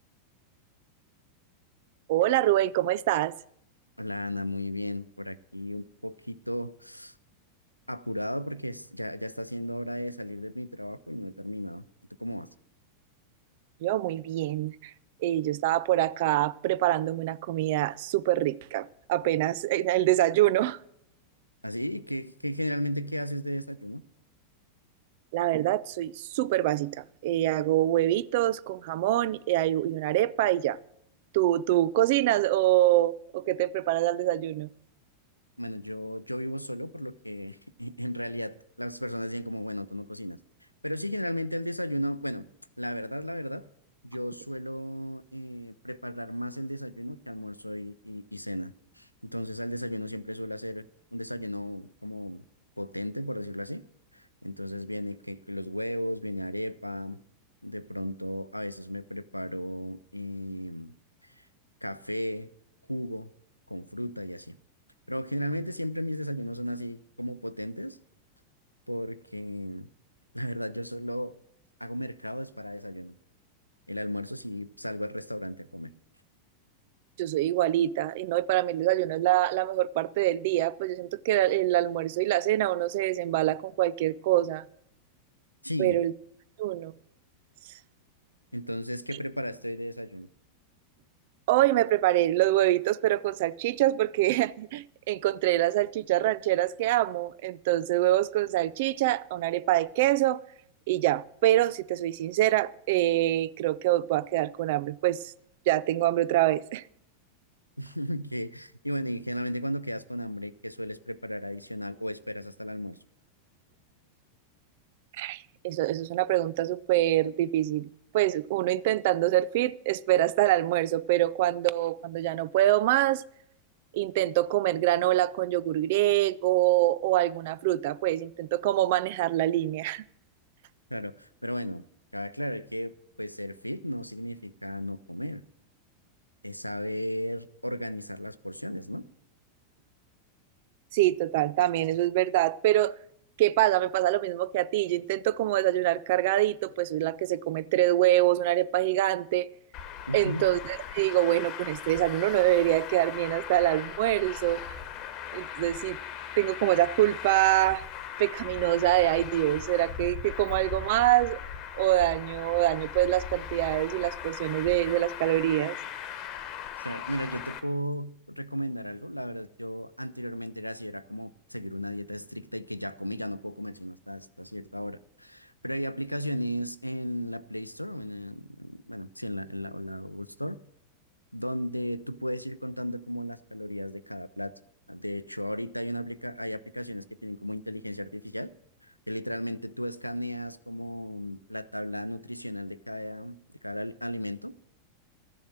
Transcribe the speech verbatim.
Hola Rubén, ¿cómo estás? Hola Ana, muy bien. Por aquí un poquito apurado porque es- ya, ya está siendo hora de salir desde el trabajo y no he terminado. ¿Tú cómo vas? Yo muy bien. Eh, yo estaba por acá preparándome una comida súper rica, apenas en el desayuno. ¿Así? ¿Qué, qué generalmente qué haces de desayuno? La verdad, soy súper básica. Eh, hago huevitos con jamón y hay- y una arepa y ya. ¿Tú, tú cocinas o, o qué te preparas al desayuno? Bueno, yo, yo vivo solo, por lo que en realidad las personas dicen como, bueno, tú no cocinas. Pero sí, generalmente el desayuno, bueno, la verdad, la verdad, yo suelo eh, preparar más el desayuno que almuerzo y, y- y cena. Entonces al desayuno siempre suelo hacer un desayuno como potente, por decirlo así. Entonces viene que, que los huevos, viene arepa, de pronto a veces me preparo em, café, jugo, con fruta y así. Pero generalmente siempre mis desayunos son así como potentes porque la verdad yo solo hago mercados para desayunar. El almuerzo sí salgo al restaurante a comer. Yo soy igualita y no, y para mí el desayuno es la, la mejor parte del día, pues yo siento que el, el almuerzo y la cena uno se desembala con cualquier cosa, pero Sí, el desayuno. entonces, ¿qué preparaste hoy de desayuno? Hoy me preparé los huevitos, pero con salchichas, porque encontré las salchichas rancheras que amo. Entonces, huevos con salchicha, una arepa de queso y ya. Pero si te soy sincera, eh, creo que hoy voy a quedar con hambre. Pues ya tengo hambre otra vez. Ok. Y bueno, y generalmente cuando quedas con hambre, ¿qué sueles preparar adicional o esperas hasta el almuerzo? Eso, eso es una pregunta súper difícil. Pues uno intentando ser fit espera hasta el almuerzo, pero cuando, cuando ya no puedo más, intento comer granola con yogur griego o alguna fruta, pues intento como manejar la línea. Claro, pero bueno, cabe aclarar que pues ser fit no significa no comer, es saber organizar las porciones, ¿no? Sí, total, también eso es verdad, pero ¿qué pasa? Me pasa lo mismo que a ti, yo intento como desayunar cargadito, pues soy la que se come tres huevos, una arepa gigante, entonces digo, bueno, con este desayuno no debería quedar bien hasta el almuerzo, entonces sí, tengo como esa culpa pecaminosa de, ay Dios, ¿será que, que como algo más o daño, o daño pues las cantidades y las porciones de, de las calorías? Sí, bueno, igual te puedo recomendar algo. La verdad, yo anteriormente era así, era como seguir una dieta estricta y que ya comí, ya no puedo comer sino hasta, hasta cierta hora. Pero hay aplicaciones en la Play Store, o en, el- bueno, sí, en la, en la, en la Google Store, donde tú puedes ir contando como las calorías de cada plato. De hecho, ahorita hay, una aplica hay aplicaciones que tienen como inteligencia artificial, que literalmente tú escaneas como la tabla nutricional de cada, de cada alimento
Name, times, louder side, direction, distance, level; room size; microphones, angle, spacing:
voice 1, 2.1-3.3 13.8-14.9 15.2-20.8 25.3-30.8 31.3-34.7 77.2-84.7 85.8-86.1 86.6-86.9 91.5-100.4 100.9-105.3 105.7-106.8 115.1-117.9 118.1-123.2 123.9-130.0 140.9-142.9 143.4-149.5 150.1-154.6 155.3-156.0 156.4-157.8 158.2-161.4 161.7-165.8, right 14 dB, 50° right, 0.4 m, -25 dB
voice 2, 4.0-7.1 7.9-11.9 12.2-12.5 21.6-24.0 35.6-40.4 40.8-42.4 42.8-43.7 44.0-50.9 51.1-52.4 52.8-53.8 54.1-57.2 57.6-60.9 61.8-62.5 62.9-63.3 63.7-64.6 65.1-68.0 68.9-69.9 70.3-71.4 71.8-73.1 73.9-75.9 85.6-86.0 88.5-90.3 107.8-113.0 130.9-131.8 132.1-135.4 136.4-139.1 150.1-150.4 166.8-180.6 181.3-184.5 184.9-188.5 188.8-193.4 193.6-194.6, equal, 90° left, 0.4 m, -35 dB
Traffic noise roadway noise, 149.7-167.6, left 8 dB, 35° left, 1.2 m, -39 dB
13.5 x 7.2 x 7.3 m
figure-of-eight pair, 90°, 0 cm